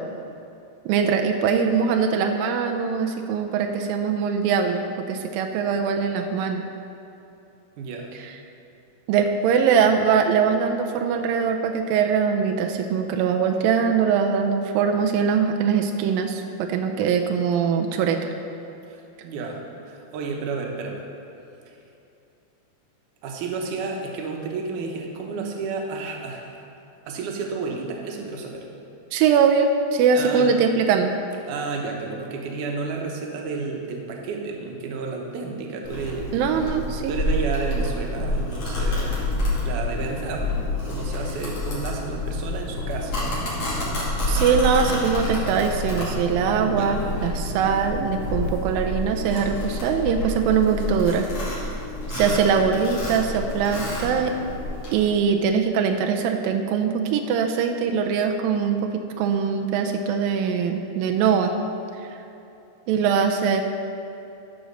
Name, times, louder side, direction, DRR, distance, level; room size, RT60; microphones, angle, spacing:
voice 1, 0.9-6.6 9.1-18.3 29.1-31.1 36.3-37.1 44.3-51.6 52.1-54.3 54.9-61.5 62.9-63.6, right 6 dB, 90° right, 4 dB, 2.4 m, -22 dB
voice 2, 7.8-8.1 18.9-19.6 19.9-21.0 23.2-26.5 27.1-28.6 30.1-30.6 31.5-36.3 37.1-43.2 46.6-46.9 51.7-51.9 52.2-52.4, right 4 dB, 70° right, 1 dB, 2.4 m, -31 dB
Domestic sounds home sounds, 35.8-54.9, left 1 dB, 50° left, 3.5 m, -28 dB
12.0 x 5.1 x 6.5 m, 2.8 s
omnidirectional pair, 4.0 m